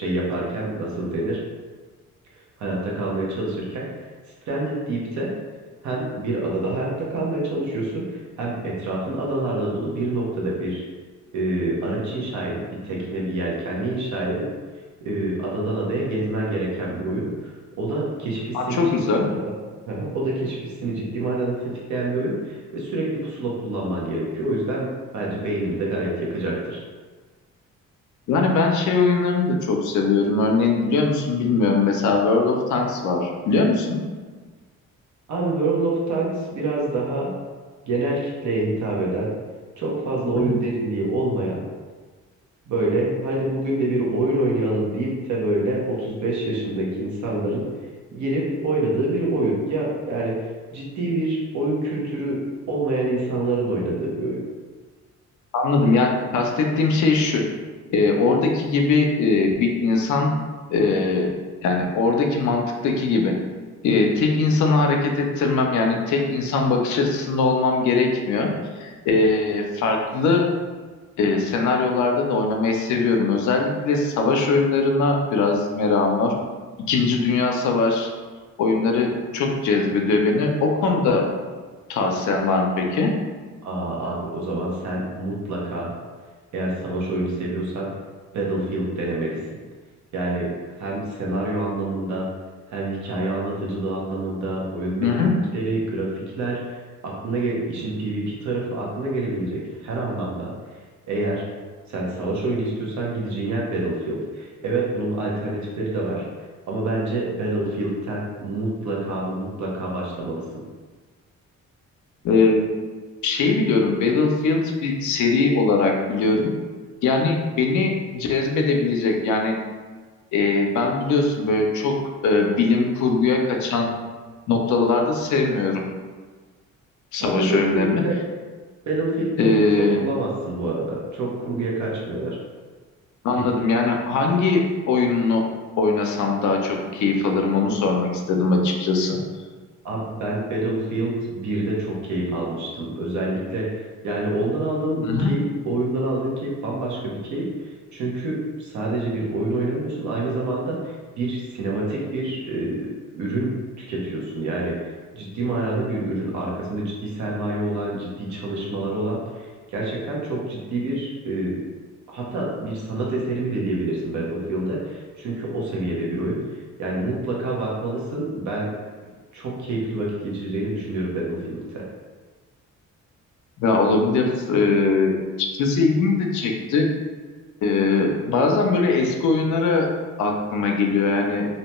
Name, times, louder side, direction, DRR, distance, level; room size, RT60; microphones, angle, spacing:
voice 1, 0.0-1.4 2.6-4.1 4.5-5.3 5.8-10.8 11.3-14.5 15.0-18.8 19.2-19.4 19.9-24.9 25.1-26.8 35.3-37.3 37.8-39.3 39.8-41.6 42.7-47.6 48.1-50.4 50.7-52.4 52.7-54.4 83.6-85.9 86.5-87.9 88.3-89.3 90.1-90.5 90.8-92.3 92.7-100.5 101.1-101.5 101.9-106.2 106.7-110.4 127.2-128.1 128.9-132.4 139.8-143.7 144.0-152.9 153.1-154.8 155.1-161.6 162.1-168.7 169.3-171.8, right 2 dB, 70° right, -3 dB, 0.8 m, -26 dB
voice 2, 18.5-19.3 28.3-34.0 40.3-40.6 55.5-57.5 57.9-60.3 60.7-61.3 61.6-63.3 63.8-68.5 68.8-70.5 71.2-76.3 76.9-78.1 78.6-81.3 81.9-83.1 95.0-95.4 105.4-105.5 112.2-112.6 113.2-116.5 117.0-119.6 120.3-121.9 122.2-123.9 124.5-125.8 127.1-128.0 129.4-130.0 133.2-135.4 135.8-139.2 145.1-145.3 173.6-176.9 177.6-179.9 180.2-181.5, left 3 dB, 75° left, 2 dB, 0.5 m, -21 dB
2.7 x 2.2 x 3.0 m, 1.4 s
cardioid pair, 90°, 30 cm